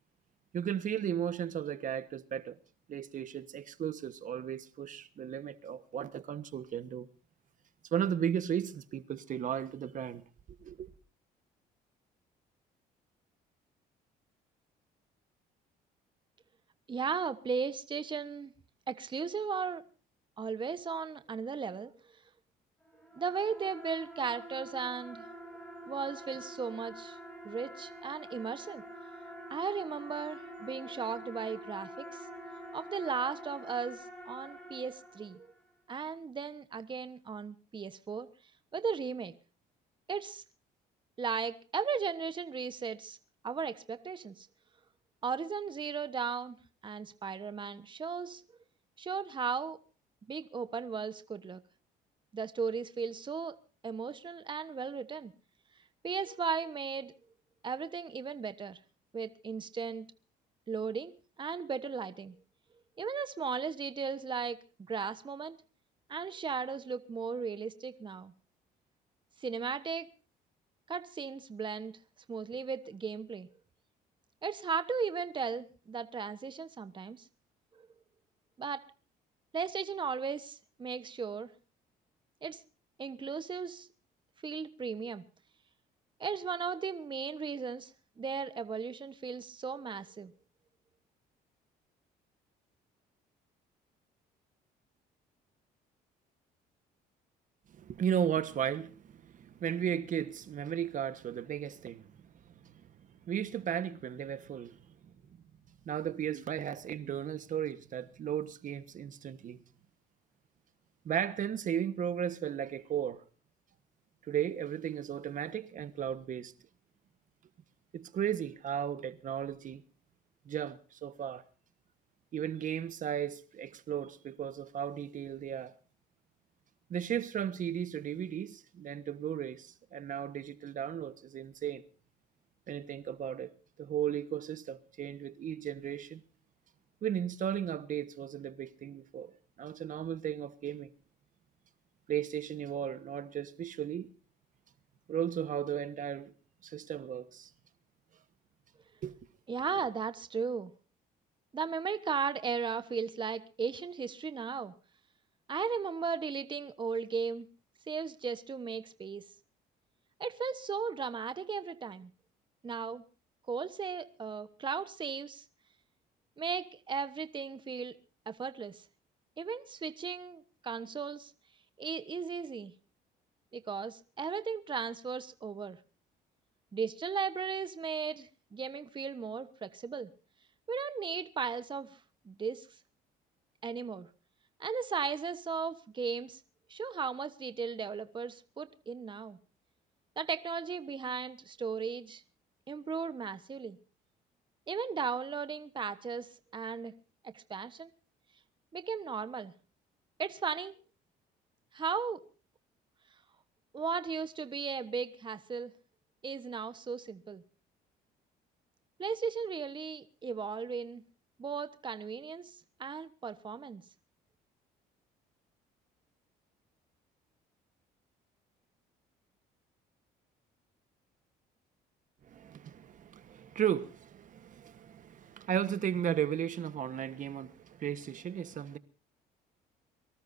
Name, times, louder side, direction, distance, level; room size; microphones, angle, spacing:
voice 1, 0.5-2.6 2.9-7.1 7.9-10.2 10.6-10.9 97.8-102.1 102.6-102.7 103.2-104.8 105.9-109.6 111.0-113.2 114.3-116.5 117.9-119.8 120.5-121.4 122.3-125.7 126.9-131.8 132.7-133.5 133.8-136.2 137.0-139.3 139.6-140.9 142.1-144.1 145.1-146.3 146.6-147.5 149.0-149.1 222.3-228.8, right 9 dB, 50° right, 1.3 m, -35 dB
voice 2, 16.9-18.5 18.9-19.9 20.4-21.9 23.1-25.2 25.8-27.2 27.4-28.8 29.5-32.3 32.7-35.5 35.9-38.3 38.7-39.3 40.1-40.4 41.2-43.2 43.4-44.5 45.2-46.6 46.8-48.4 49.0-49.8 50.3-51.6 52.3-53.6 53.8-55.3 56.0-57.1 57.6-58.8 59.1-60.1 60.7-61.1 61.4-62.3 63.0-64.6 64.9-65.6 66.1-68.3 69.4-70.1 70.9-71.9 72.3-73.5 74.4-77.3 77.8-77.9 78.6-78.8 79.5-81.5 82.4-82.6 83.0-83.9 84.4-85.2 86.2-87.9 88.2-90.3 149.5-150.7 151.5-154.7 155.5-157.4 157.9-159.3 160.2-162.1 162.6-163.0 163.5-165.4 166.4-168.0 168.3-168.8 169.4-171.3 171.8-172.7 173.5-175.8 176.7-180.1 180.7-182.8 183.6-184.1 184.6-186.4 186.7-189.4 190.2-192.2 192.7-193.8 194.7-196.9 197.2-197.9 198.7-199.5 200.2-200.7 201.7-202.2 203.7-205.7 206.2-207.4 209.0-211.0 211.4-213.8, right 6 dB, 30° right, 1.2 m, -36 dB
sound 1, 22.8-35.6, equal, 5° left, 7.7 m, -47 dB
23.5 x 19.0 x 2.7 m
cardioid pair, 110°, 17 cm